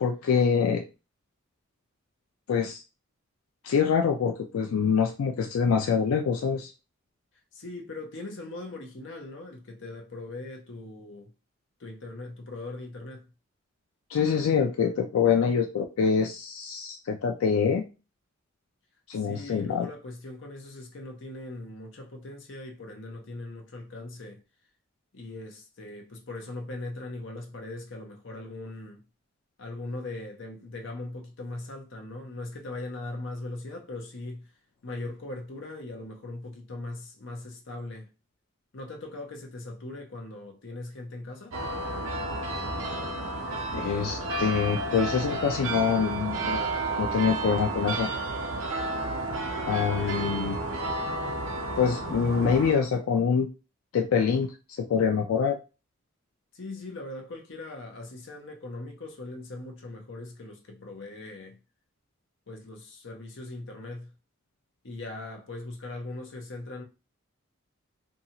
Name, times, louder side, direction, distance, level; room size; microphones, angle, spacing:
voice 1, 0.0-0.8 2.5-2.8 3.6-6.7 14.1-17.8 19.1-19.9 43.7-46.7 47.0-48.1 49.6-50.6 51.8-53.5 53.9-54.5 54.8-55.6, left 6 dB, 85° left, 0.4 m, -25 dB
voice 2, 7.5-11.3 11.8-13.3 19.1-24.4 25.1-29.0 29.6-34.5 34.8-38.1 38.7-41.6 49.9-50.4 56.5-61.6 62.5-64.1 64.8-66.8, left 2 dB, 60° left, 0.7 m, -40 dB
sound 1, 41.5-52.7, right 2 dB, 75° right, 0.6 m, -31 dB
2.7 x 2.3 x 2.8 m
head